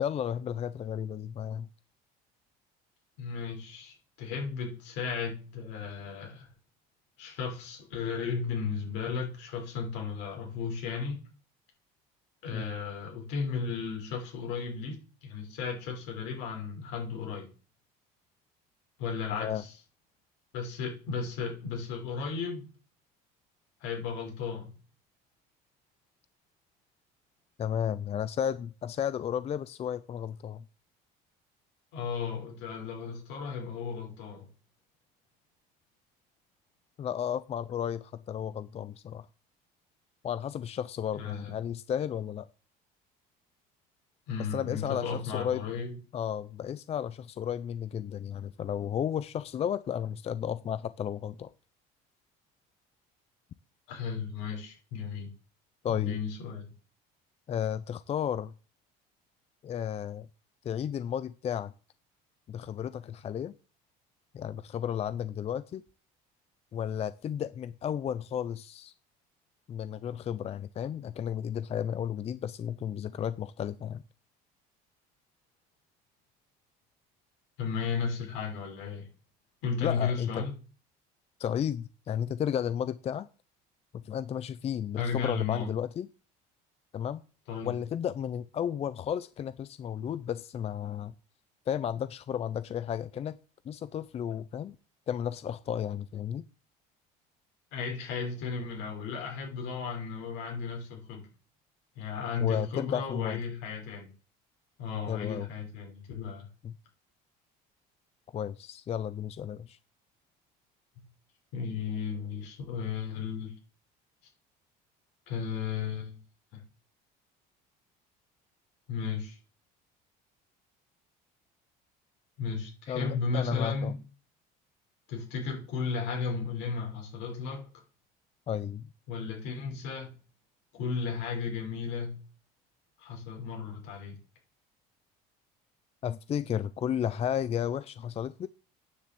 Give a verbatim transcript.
يلا انا بحب الحاجات الغريبة دي معايا. ماشي، تحب تساعد آه، شخص غريب بالنسبة لك، شخص أنت ما تعرفوش يعني، مم. آه، وتهمل شخص قريب ليك، يعني تساعد شخص غريب عن حد قريب، ولا تمام. العكس؟ بس بس بس القريب هيبقى غلطان. تمام يعني اساعد اساعد القريب ليه بس هو يكون غلطان. اه، ده لو هتختاره هيبقى هو غلطان. لا اقف مع القريب حتى لو هو غلطان بصراحة، وعلى حسب الشخص برضه يعني هل يعني يستاهل ولا لا. بس انا مم، بقيسها انت على تقف شخص مع قريب. القريب. اه بقيسها على شخص قريب مني جدا يعني، فلو هو الشخص دوت لا انا مستعد اقف معاه حتى لو غلطان. حلو، ماشي، جميل. طيب. اديني سؤال. آه تختار آه تعيد الماضي بتاعك بخبرتك الحالية، يعني بالخبرة اللي عندك دلوقتي، ولا تبدأ من أول خالص من غير خبرة، يعني فاهم أكنك بتعيد الحياة من أول وجديد بس ممكن بذكريات مختلفة يعني. طب ما هي نفس الحاجة ولا ايه؟ قول تاني كده لا أنت السؤال. تعيد يعني أنت ترجع للماضي بتاعك وتبقى أنت ماشي فيه ارجع بالخبرة اللي معاك للماضي. دلوقتي. تمام. ولا طيب. تبدأ من الأول خالص كأنك لسه مولود بس ما فاهم، ما عندكش خبرة ما عندكش أي حاجة كأنك لسه طفل وفاهم تعمل نفس الأخطاء يعني فاهمني. أعيد حياتي تاني من الأول؟ لا، أحب طبعا إن يبقى عندي نفس الخبرة. يعني عندي وترجع الخبرة في وأعيد الماضي. الحياة تاني. اه، حلو أعيد أوي. الحياة تاني تبقى. كويس يلا اديني سؤال يا باشا. في سؤال. آه ماشي. مش تحب يلا أنا معاك أهو. مثلا تفتكر كل حاجة مؤلمة حصلت لك، أي. ولا تنسى كل حاجة جميلة حصلت مرت عليك؟ أفتكر كل حاجة وحشة حصلت لي.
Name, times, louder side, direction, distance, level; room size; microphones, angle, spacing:
voice 1, 0.0-1.7 12.5-12.6 19.3-19.6 27.6-30.6 37.0-39.3 40.2-42.5 44.4-45.7 46.1-51.5 55.8-56.2 57.5-58.5 59.6-60.3 60.6-61.7 62.5-63.5 64.3-65.8 66.7-68.9 69.7-74.0 79.8-80.4 81.4-83.3 83.9-86.1 86.9-87.2 87.6-91.1 91.7-93.4 93.6-94.8 95.1-96.5 102.4-103.4 105.1-105.5 106.6-106.7 108.3-109.8 122.9-123.9 128.5-128.9 136.0-138.5, left 9 dB, 35° left, 0.5 m, -33 dB
voice 2, 3.2-6.5 7.2-11.2 12.4-17.5 19.0-19.7 20.5-22.7 23.8-24.7 31.9-34.5 41.1-41.5 44.3-46.0 53.9-55.3 55.9-56.7 77.6-79.1 79.6-80.5 85.0-85.7 87.5-87.7 97.7-101.2 102.0-104.1 104.8-106.5 111.5-113.5 115.3-116.2 116.5-116.6 118.9-119.4 122.4-124.0 125.1-127.7 129.1-130.1 130.7-132.2 133.0-134.1, left 5 dB, 80° left, 5.9 m, -34 dB
9.6 x 7.0 x 7.8 m
cardioid pair, 120°, 18 cm